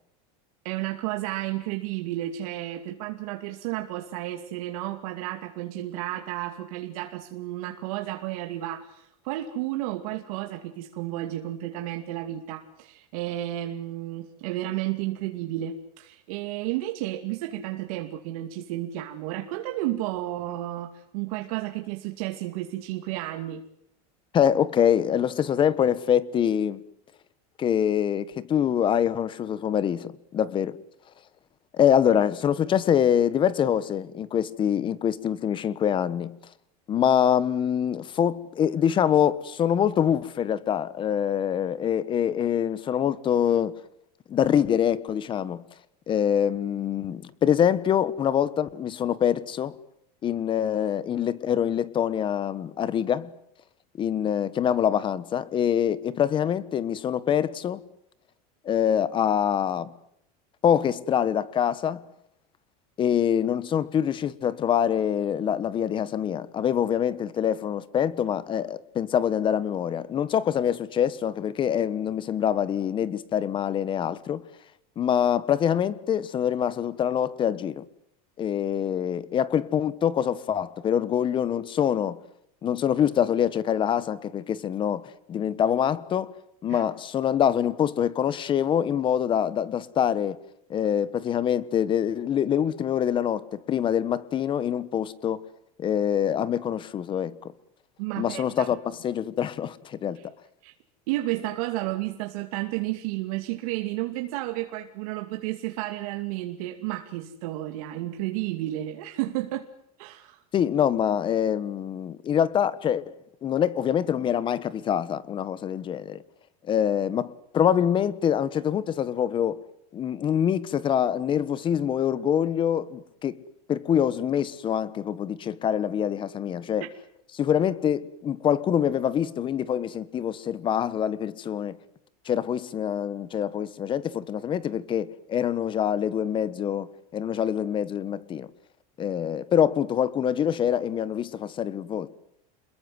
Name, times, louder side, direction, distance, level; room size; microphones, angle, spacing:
voice 1, 0.6-23.6 86.7-86.8 98.0-98.7 100.2-100.3 100.6-100.7 101.1-109.6 110.0-110.4, right 15 dB, 70° right, 2.6 m, -32 dB
voice 2, 24.3-26.8 27.6-30.8 31.7-36.4 36.9-43.7 44.3-45.6 46.1-49.7 50.2-53.3 54.0-57.8 58.6-59.9 60.6-62.0 63.0-74.4 75.0-77.8 78.4-82.2 82.6-86.3 86.6-90.4 90.7-95.4 95.8-97.4 98.2-100.2 110.5-113.1 113.4-116.2 116.6-119.6 119.9-123.4 123.7-126.8 127.3-131.8 132.2-138.5 139.0-142.1, left 9 dB, 25° left, 1.3 m, -25 dB
28.0 x 22.0 x 7.8 m
supercardioid pair, 155°, 19 cm